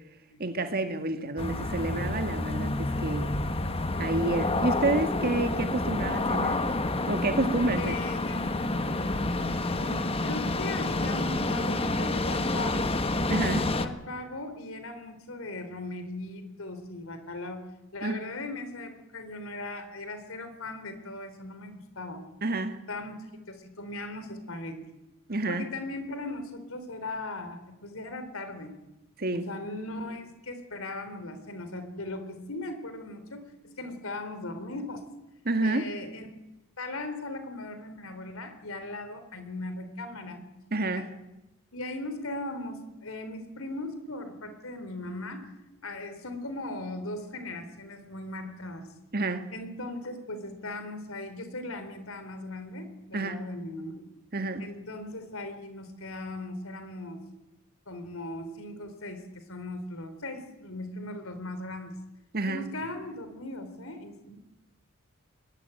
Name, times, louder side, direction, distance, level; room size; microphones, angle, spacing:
voice 1, 0.4-3.3 4.0-6.7 7.1-8.0 13.3-13.7 18.0-18.2 22.4-22.8 25.3-25.7 29.2-29.5 35.5-35.9 40.7-41.1 49.1-49.5 53.1-53.4 54.3-54.7 62.3-62.6, right 2 dB, 45° right, 2.0 m, -29 dB
sound 1, 1.4-13.9, left 2 dB, 25° left, 1.3 m, -29 dB
voice 2, 7.8-8.6 9.7-13.0 13.6-17.7 17.9-22.2 22.9-24.8 25.5-28.7 29.3-35.0 35.6-36.3 36.8-40.4 41.0-41.1 41.7-45.5 45.8-48.9 49.5-54.0 54.6-57.2 57.9-61.9 62.5-64.4, left 2 dB, 70° left, 3.8 m, -38 dB
21.5 x 19.5 x 9.1 m
head